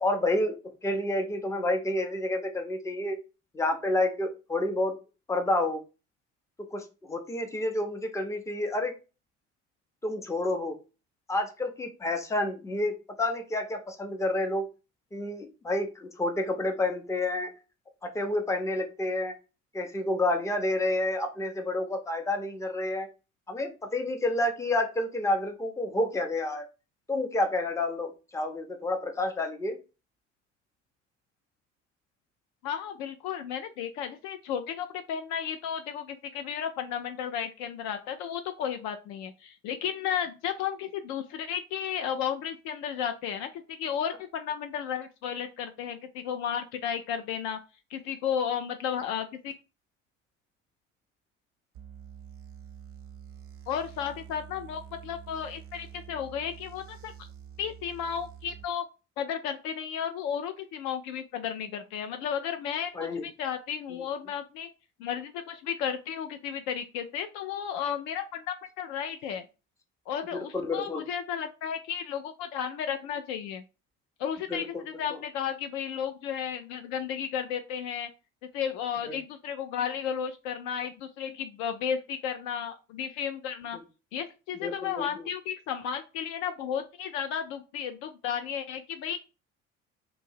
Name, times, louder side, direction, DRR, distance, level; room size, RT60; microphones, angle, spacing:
voice 1, 0.0-0.6 0.8-3.2 3.5-5.0 5.3-5.8 6.7-8.9 10.0-10.8 11.3-14.7 15.1-17.5 18.0-19.4 19.7-23.1 23.5-26.7 27.1-29.8 62.9-63.2 63.9-64.0 70.3-71.0 74.5-75.2 79.1-79.2 83.7-83.8 84.6-85.3, left 1 dB, 10° left, 5 dB, 0.6 m, -29 dB
voice 2, 32.6-47.6 47.9-49.5 53.7-57.1 57.6-58.8 59.2-64.7 65.0-69.5 70.1-73.6 74.2-78.1 78.5-83.8 84.1-89.2, left 8 dB, 50° left, 7 dB, 0.4 m, -33 dB
sound 1, 51.7-58.6, right 8 dB, 40° right, 0.6 m, -47 dB
2.7 x 2.7 x 4.2 m, 0.31 s
figure-of-eight pair, 55°, 37 cm